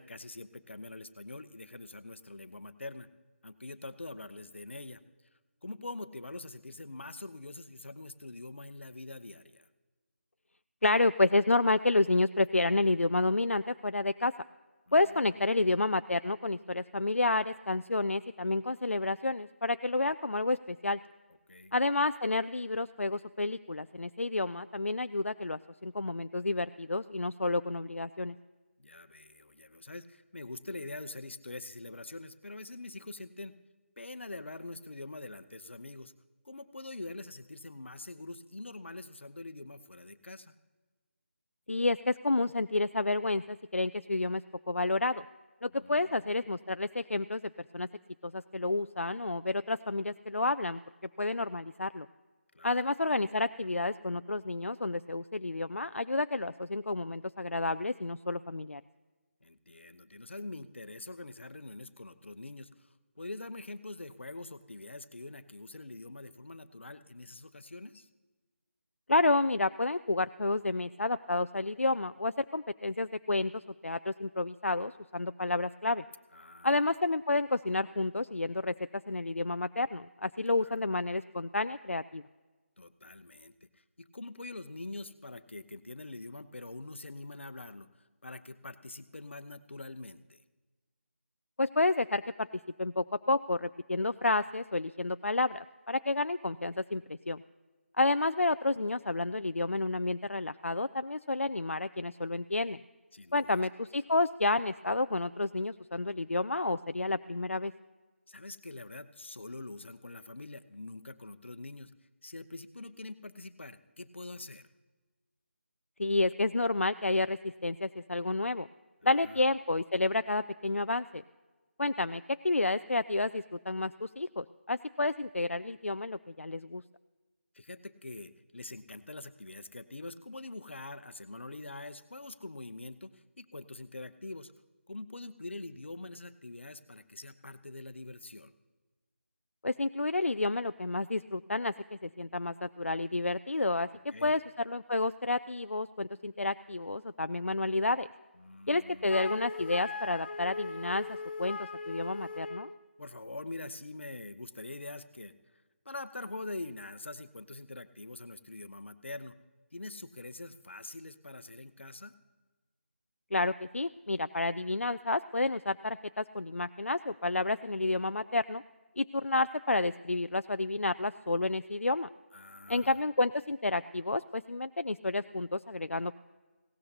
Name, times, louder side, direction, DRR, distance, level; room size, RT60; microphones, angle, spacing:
voice 1, 0.0-3.1 3.4-5.0 5.6-9.7 14.9-15.2 21.5-21.7 28.8-33.5 34.0-36.1 36.4-40.5 45.7-46.3 52.5-52.8 59.4-62.9 63.2-68.1 76.3-76.7 80.6-80.8 82.8-87.9 88.2-90.4 103.1-103.6 108.3-111.9 112.2-114.7 119.2-119.4 127.5-134.5 134.9-138.5 143.9-144.3 148.4-149.1 153.0-155.3 155.8-159.4 159.7-162.1 172.3-172.9, left 2 dB, 65° left, 11 dB, 0.8 m, -44 dB
voice 2, 10.8-14.3 14.9-21.0 21.7-28.4 41.7-44.4 44.7-45.2 45.6-47.9 48.2-50.8 51.2-52.1 52.6-58.8 69.1-76.0 76.6-78.7 79.1-82.2 91.6-92.5 92.8-97.4 98.0-102.8 103.3-107.7 116.0-118.7 119.0-121.2 121.8-126.8 139.6-148.1 148.7-152.7 163.3-168.6 169.0-172.1 172.7-176.1, left 2 dB, 80° left, 13 dB, 0.4 m, -30 dB
Wind instrument woodwind instrument, 149.1-152.8, left 3 dB, 45° left, 1.2 m, -39 dB
20.0 x 17.5 x 2.8 m, 1.3 s
figure-of-eight pair, 160°, 7 cm